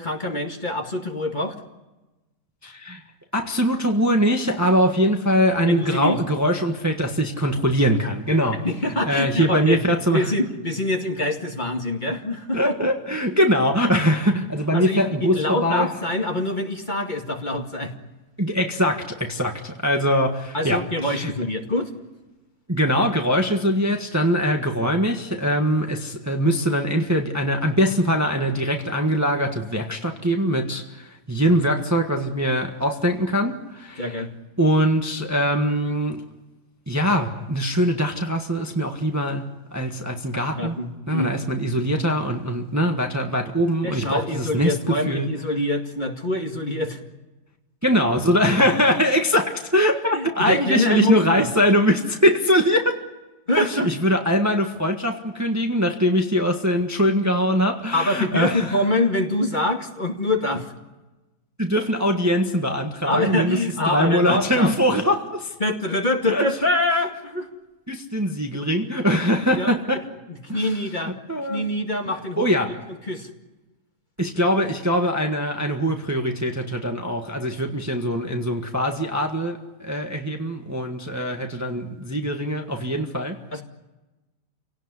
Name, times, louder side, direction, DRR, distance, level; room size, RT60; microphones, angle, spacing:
voice 1, 0.0-1.6 5.7-6.2 8.6-12.6 14.7-17.9 20.5-21.9 34.0-34.3 40.6-41.3 43.8-47.0 49.0-49.1 50.1-51.6 53.5-53.9 57.9-60.7 63.1-64.7 65.6-67.5 69.6-69.7 70.4-71.1 71.5-72.7 73.1-73.3 83.5-83.6, left 1 dB, 30° left, 3 dB, 2.3 m, -25 dB
voice 2, 2.6-3.0 3.3-8.7 9.0-10.3 12.5-15.9 18.4-21.3 22.7-34.2 34.6-36.2 36.9-39.4 39.7-40.7 41.1-45.3 47.8-53.0 53.6-58.8 61.6-63.6 63.9-65.5 66.3-66.5 67.9-70.0 70.5-70.8 71.1-71.7 72.0-72.8 74.2-83.4, equal, 10° right, 3 dB, 1.5 m, -22 dB
29.0 x 18.0 x 9.8 m, 1.1 s
omnidirectional pair, 1.7 m